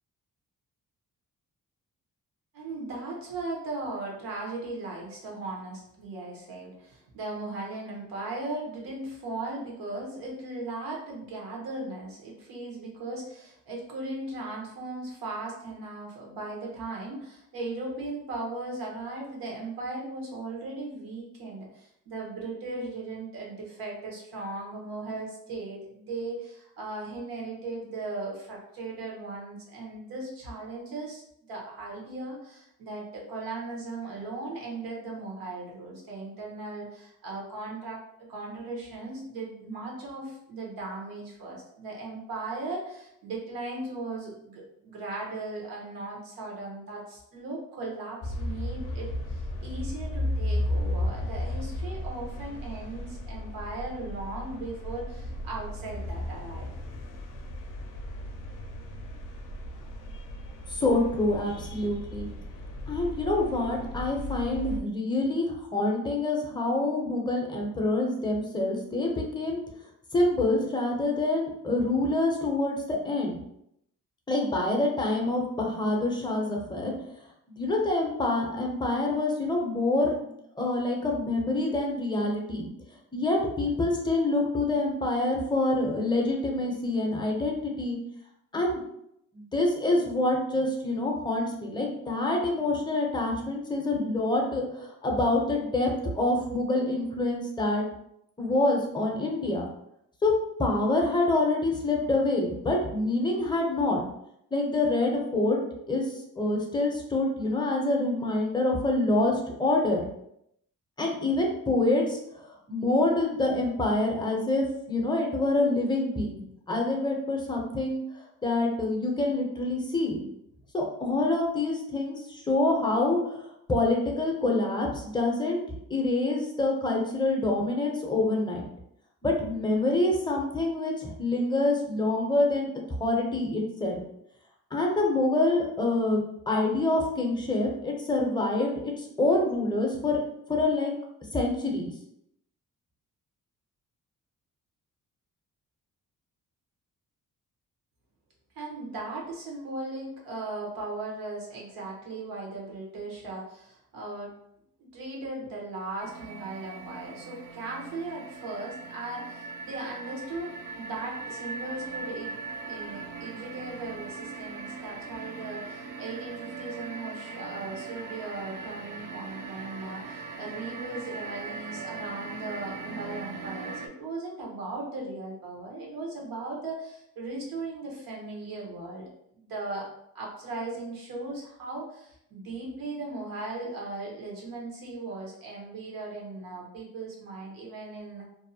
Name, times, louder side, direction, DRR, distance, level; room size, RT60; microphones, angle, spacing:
voice 1, 2.5-31.2 31.5-38.0 38.3-56.7 148.5-154.3 154.8-162.4 162.7-179.1 179.3-188.3, right 2 dB, 90° right, -2 dB, 0.9 m, -37 dB
sound 1, 48.2-64.8, left 1 dB, 65° left, 0.5 m, -35 dB
voice 2, 60.7-62.3 62.9-69.6 70.1-73.4 74.3-76.9 77.5-80.3 80.6-82.7 83.1-88.0 88.5-88.8 89.3-95.9 96.1-97.9 98.4-99.7 100.2-100.3 100.6-104.0 104.5-105.6 105.9-106.1 106.4-110.1 111.0-116.4 116.7-118.0 118.4-120.2 120.7-123.4 123.7-125.6 125.9-128.6 129.2-132.7 133.0-134.0 134.7-140.2 140.5-140.9 141.3-141.9, left 2 dB, 15° left, 0 dB, 0.5 m, -26 dB
sound 2, 156.0-173.9, right 4 dB, 70° right, 0.5 m, -40 dB
2.6 x 2.0 x 2.7 m, 0.76 s
cardioid pair, 125°, 34 cm